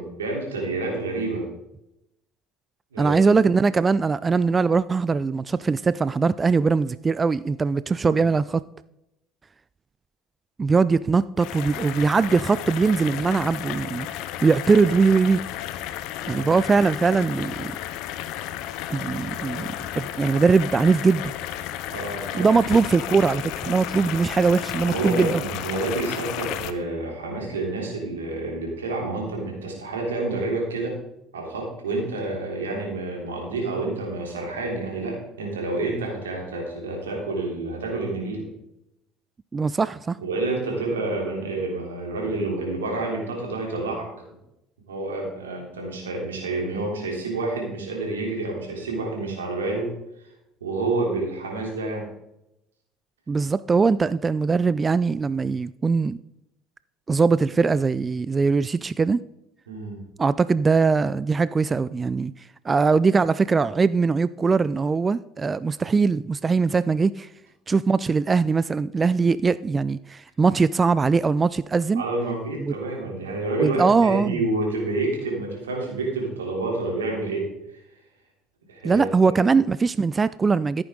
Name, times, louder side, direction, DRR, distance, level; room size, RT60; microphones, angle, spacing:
voice 1, 0.0-1.4 2.9-3.3 8.0-8.2 16.3-16.6 21.9-22.5 24.8-31.0 31.3-38.4 40.2-44.1 44.9-49.9 50.6-52.0 59.7-60.0 72.0-77.5 78.7-79.3, right 2 dB, 85° right, -1 dB, 3.5 m, -28 dB
voice 2, 3.0-8.6 10.6-15.4 16.3-17.7 18.9-21.3 22.3-25.4 39.5-40.2 53.3-56.2 57.1-59.2 60.2-67.3 67.7-72.0 72.6-72.7 73.6-74.4 78.8-80.8, right 4 dB, 25° right, 17 dB, 0.4 m, -21 dB
sound 1, 11.4-26.7, left 12 dB, 65° left, 0.8 m, -33 dB
15.0 x 8.9 x 3.8 m, 0.85 s
hypercardioid pair, 65°, 0 cm